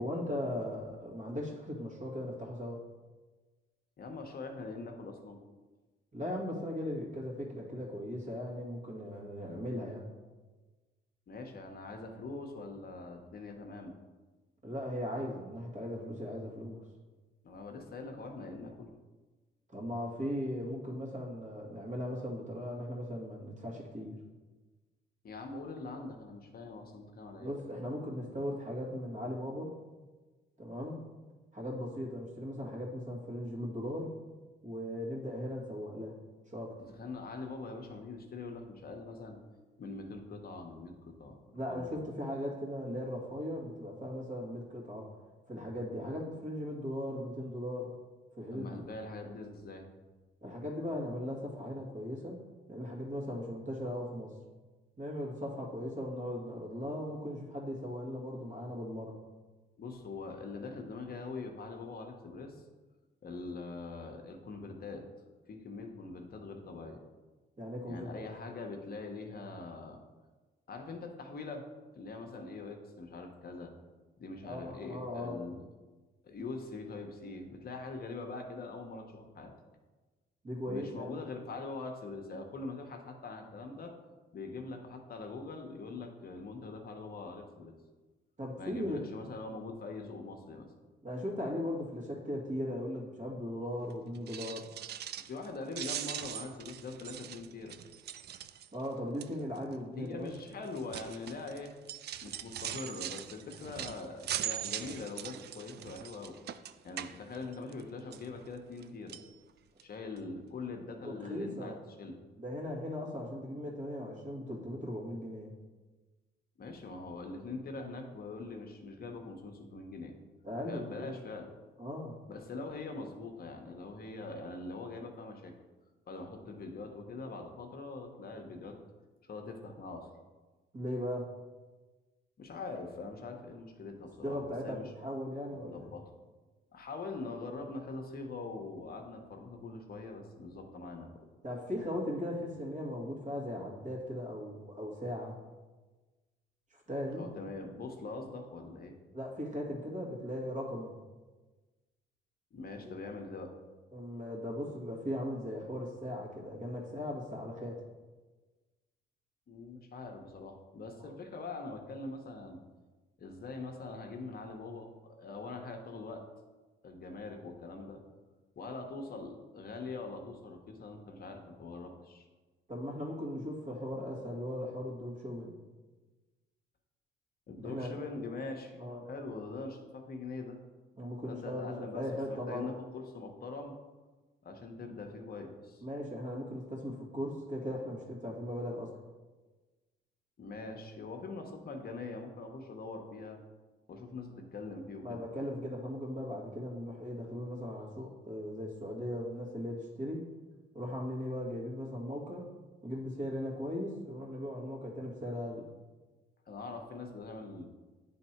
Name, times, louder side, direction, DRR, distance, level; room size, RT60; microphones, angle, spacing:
voice 1, 0.0-2.8 6.1-10.1 14.6-16.8 19.7-24.2 27.4-29.7 30.6-31.0 31.5-34.1 34.6-36.2 36.5-36.8 41.5-45.2 45.5-47.9 48.4-48.9 50.4-52.4 52.7-54.3 55.0-59.2 67.6-68.3 74.4-75.5 80.4-81.2 88.4-89.0 91.0-94.7 98.7-100.4 111.0-111.8 112.4-115.5 120.4-121.2 121.8-122.2 130.7-131.3 134.2-135.9 141.4-145.4 146.7-147.3 149.1-150.9 152.8-152.9 153.9-157.8 161.0-161.1 172.7-175.6 177.6-178.0 178.8-179.0 181.0-182.7 185.8-188.9 195.0-200.3 200.7-202.5 202.8-205.7, left 1 dB, 40° right, -2 dB, 2.1 m, -38 dB
voice 2, 4.0-5.4 11.3-13.9 17.4-18.9 25.2-27.5 36.8-39.4 39.8-41.4 41.7-41.9 48.5-49.9 59.8-62.7 63.2-65.0 65.5-67.0 67.9-70.0 70.7-71.7 71.9-73.7 74.2-75.6 76.2-79.5 80.7-83.9 84.3-87.7 88.6-90.7 95.3-97.7 99.9-101.7 102.2-106.4 106.8-109.2 109.8-112.2 116.6-120.1 120.7-121.5 122.3-125.5 126.1-128.8 129.3-130.1 132.4-134.9 135.5-136.1 136.7-141.3 147.2-148.9 152.5-153.5 159.5-162.6 163.2-166.3 166.8-168.0 168.6-172.3 177.5-180.6 181.3-182.0 182.3-183.7 184.4-185.8 190.4-193.4 193.9-195.2 206.5-207.7, left 3 dB, 50° left, 3 dB, 1.0 m, -43 dB
sound 1, 94.1-95.5 95.7-98.9 99.2-99.6 100.3-107.8 108.1-108.8 109.1-109.3 109.8-109.9 110.2-110.3, right 11 dB, 55° right, 0.4 m, -41 dB
9.6 x 3.6 x 4.4 m, 1.3 s
cardioid pair, 90°, 20 cm